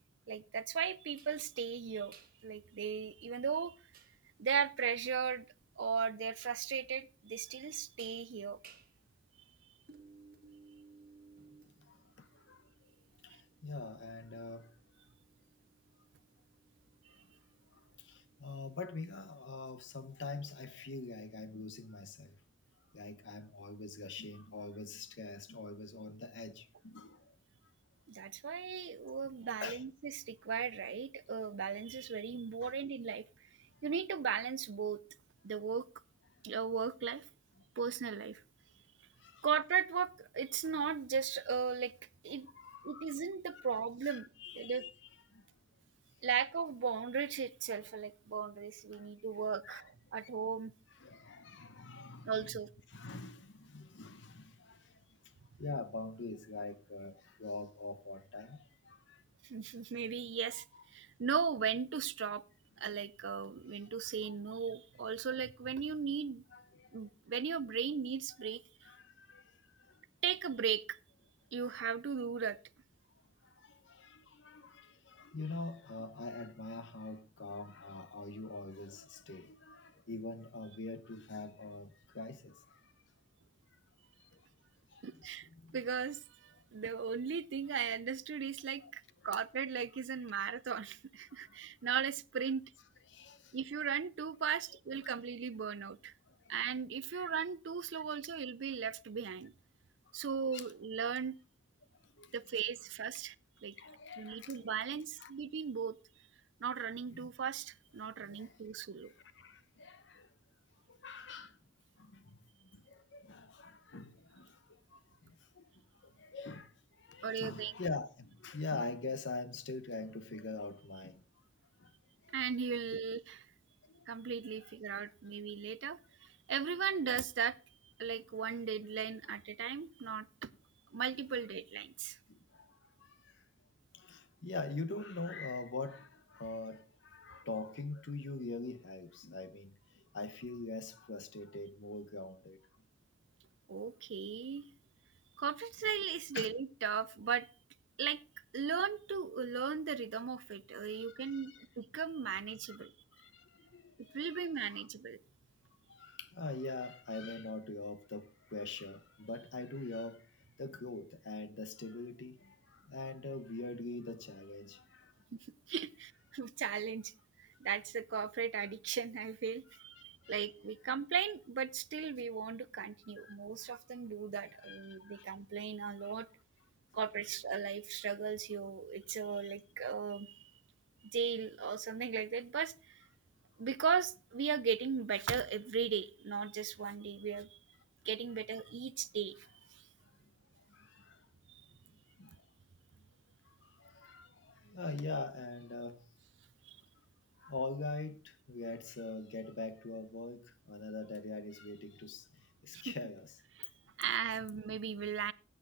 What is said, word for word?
Like that's why people stay here. Like they, even though they are pressured or they're frustrated, they still stay here. Yeah, and uh, uh, but Mika, uh, sometimes I feel like I'm losing myself. Like I'm always rushing, always stressed, always on the edge. That's why uh, balance is required, right? Uh, balance is very important in life. You need to balance both the work, your work life, personal life. Corporate work, it's not just uh, like it. It isn't the problem. The lack of boundaries itself, like boundaries, we need to work at home also. Yeah, boundaries like uh, log off on time. Maybe yes. Know when to stop, uh, like uh, when to say no. Also, like when you need, when your brain needs break, take a break. You have to do that. You know, uh, I admire how calm uh, how you always stay, even uh, where to have a crisis. Because the only thing I understood is like corporate like is a marathon, not a sprint. If you run too fast, you'll completely burn out. And if you run too slow, also, you'll be left behind. So, learn the phase first. Like, you need to balance between both, not running too fast, not running too slow. What do you think? Yeah, yeah, I guess I'm still trying to figure out mine. And you'll completely figure out maybe later. Everyone does that, like one deadline at a time, not multiple deadlines. Yeah, you don't know uh, what uh, talking to you really helps. I mean, I feel less frustrated, more grounded. Okay. Corporate style is really tough, but like learn to learn the rhythm of it. Uh, you can become manageable. It will be manageable. Ah, yeah, I may not love the pressure, but I do love the growth and the stability and uh, weirdly the challenge. Challenge. That's the corporate addiction, I feel. Like we complain, but still we want to continue. Most of them do that. Uh, they complain a lot. Corporate st- life struggles you. It's a like uh, jail or something like that. But because we are getting better every day, not just one day, we are getting better each day. Ah, yeah, and uh, all right, let's uh, get back to our work. Another deadline is waiting to s- scare us. Uh, maybe we'll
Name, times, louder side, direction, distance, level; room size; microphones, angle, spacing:
voice 1, 0.3-2.1 2.4-3.8 4.4-5.5 5.8-8.6 28.1-33.3 33.8-35.0 35.4-35.9 36.4-37.2 37.8-38.4 39.4-41.9 42.2-42.5 42.8-44.3 44.5-44.8 46.2-50.7 52.2-52.7 59.4-60.6 60.9-62.4 62.8-66.4 66.9-68.6 70.2-71.0 71.5-72.6 85.0-92.6 93.5-96.1 96.5-99.5 100.1-101.4 102.3-103.3 103.6-103.8 104.2-106.0 106.6-109.1 117.2-117.7 122.3-123.4 124.1-126.0 126.5-127.6 128.0-130.5 130.9-132.2 143.7-144.6 145.4-147.5 148.0-148.2 148.5-151.5 151.8-152.9 154.0-155.2 165.7-167.1 167.6-176.3 176.9-180.4 181.1-183.0 183.6-187.6 188.0-189.4 191.5-191.6 196.7-196.8 202.7-202.9 203.6-203.7 204.0-205.3, right 7 dB, 70° right, 0.5 m, -37 dB
sound 1, 1.1-18.8, right 5 dB, 50° right, 1.4 m, -63 dB
voice 2, 11.9-12.6 13.2-14.7 17.1-17.3 17.7-22.4 22.9-27.3 29.6-29.8 32.6-32.7 39.2-39.5 42.5-43.0 43.5-43.7 44.1-44.9 45.3-45.5 48.9-49.1 49.6-49.8 51.0-52.5 52.9-59.2 60.5-60.6 63.9-64.0 64.2-64.3 66.5-67.1 68.8-70.0 73.4-82.9 84.2-84.4 84.9-85.8 88.8-88.9 91.3-91.6 93.1-93.6 94.5-94.6 95.0-95.2 96.3-96.6 97.1-97.3 97.9-98.0 100.5-100.6 102.0-102.6 103.8-104.8 105.2-105.3 107.1-107.3 108.2-108.6 109.0-110.3 110.9-111.6 112.0-121.2 121.8-121.9 122.2-122.4 122.9-123.0 123.8-124.1 124.6-124.7 132.3-133.4 133.9-142.6 146.3-146.5 150.8-151.6 152.7-152.8 153.2-154.9 155.9-160.3 160.6-165.1 170.0-170.4 173.2-173.7 174.4-175.3 176.0-176.1 179.3-179.5 190.2-190.3 190.6-191.3 192.2-192.4 193.0-193.1 193.6-196.1 197.4-203.3, left 3 dB, 70° left, 1.0 m, -44 dB
16.0 x 8.1 x 3.8 m
head